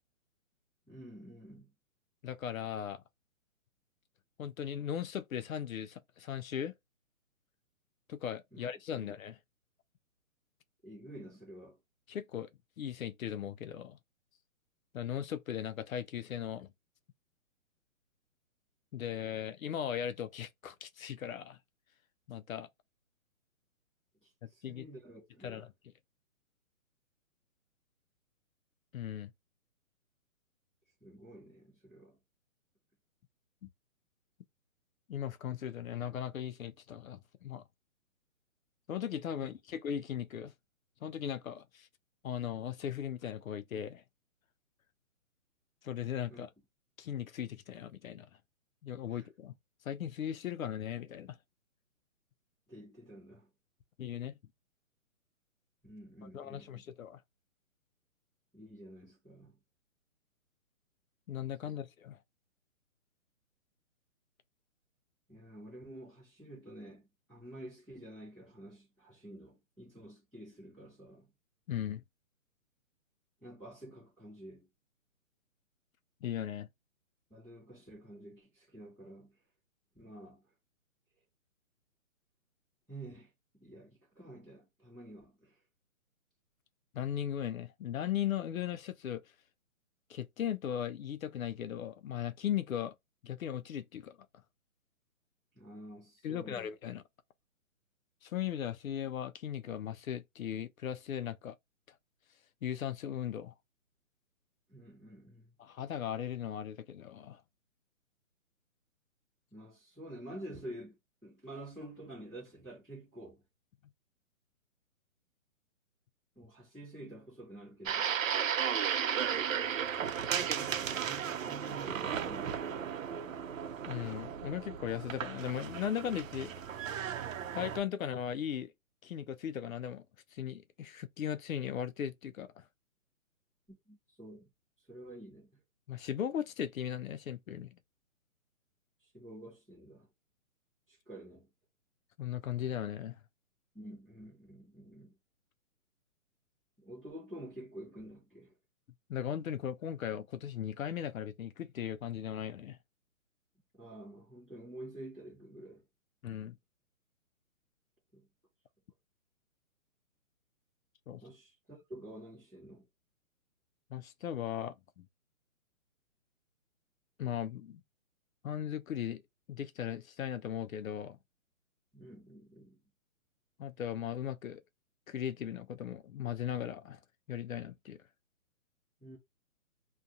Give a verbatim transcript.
うんうん。だから、本当にノンストップでさんじゅうさん週とかうん。やれてたんだよね。えぐいな、それは。結構いい線いってると思うけど、だからノンストップでなんか耐久性の、で、今はやると結構きついから、またきやっていついんだろう、けたらなそれは。って。うん。すごいね、それは。今俯瞰するとね、なかなかいい線いってたからって。まあ、その時多分結構いい筋肉。その時なんか、あの、セフレみたいな子がいて、それでなんうん。か、筋肉ついてきたよ、みたいな。いや、覚えてるわ。最近水泳してるからね、みたいな。っって言ってたんだ。ていうね。うんそんな話もしてたわ。うん。いいじゃないですか。なんだかんだですよ。いやー、俺も走るとね、あんまり好きじゃないけど、話、走るの。いつもすっきりするからさ。うん。やっぱ汗かく感じ、いいよね。体動かしてる感じ好きだから、まあ、ええいや、行くか、みたいな、たまには。ランニング上ね。ランニングの上の一つ、欠点とは言いたくないけど、まあ筋肉は逆に落ちるっていうか、ああ、鋭くなるみそたいな。そういう意味では水泳は筋肉が増すっていう、プラスなんか、有酸素運動。う。うんうん肌が荒れるのはあれだけど、うん。まあ、そうね、マジでそういうマラソンとか目指してたら結構、もう走りすぎたら細くなるけど、うん。俺は結構痩せたから。でも、なんだかんだ言って、体幹とかのはいい筋肉がついたかな。でも、普通に、腹筋はついに割れてるっていうか、そう、それはいいね。まあ脂肪が落ちてるって意味なんだよね、シンプルに。脂肪がしてんだ。しっかりね。そんな感じだよね。うんうんうんうん。弟も結構行くんだっけ？だから本当にこれ今回は今年にかいめだから別に行くっていう感じではないよね。ああ、まあ本当に思いついたら行くぐらい。うん。そうそ明日とかは何してんの？う。明日は、まあ、パン作りできたらしたいなと思うけど、うんうんあとはまあ、うまくクリエイティブなことも混ぜながらやりたいなっていう。うん。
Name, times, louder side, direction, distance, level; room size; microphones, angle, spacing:
voice 1, 0.9-1.7 8.5-8.6 8.9-9.1 10.8-11.8 24.2-25.7 31.0-32.2 39.4-39.5 46.3-46.5 49.1-49.2 52.7-53.5 55.8-56.8 58.5-59.6 61.7-61.8 65.3-71.3 73.4-74.7 77.3-79.3 79.9-80.4 82.9-85.6 95.5-96.7 104.7-105.6 109.5-111.0 111.2-113.4 116.3-118.1 120.5-122.8 133.9-134.5 134.9-135.6 139.1-140.1 140.9-141.5 143.7-145.1 146.8-148.5 153.7-155.8 158.1-158.3 161.2-162.9 171.9-172.8 179.0-179.2, right 1 dB, ahead, 0.5 m, -49 dB
voice 2, 2.2-3.0 4.4-6.7 8.1-9.4 12.1-12.5 12.8-14.0 14.9-16.7 18.9-21.6 22.3-22.7 24.4-24.9 25.4-25.7 28.9-29.3 33.6-33.7 35.1-37.6 38.9-40.5 41.0-41.9 42.2-44.0 45.8-46.5 47.0-48.3 48.8-49.5 49.9-51.4 54.0-54.4 56.3-57.2 61.3-62.2 71.7-72.0 76.2-76.7 86.9-89.2 90.1-92.9 93.2-94.2 96.2-97.0 98.2-101.5 102.6-103.5 105.6-107.4 123.9-126.9 127.5-128.7 129.0-130.0 130.3-132.7 135.9-137.7 142.2-143.2 149.1-152.8 156.2-156.6 161.1-161.2 163.9-165.1 167.2-167.8 168.4-169.2 169.5-171.2 173.6-174.6 175.1-177.0 177.3-178.0, left 10 dB, 80° left, 0.6 m, -38 dB
sound 1, 117.9-127.8, right 8 dB, 70° right, 0.7 m, -35 dB
2.4 x 2.2 x 2.7 m
hypercardioid pair, 160°, 41 cm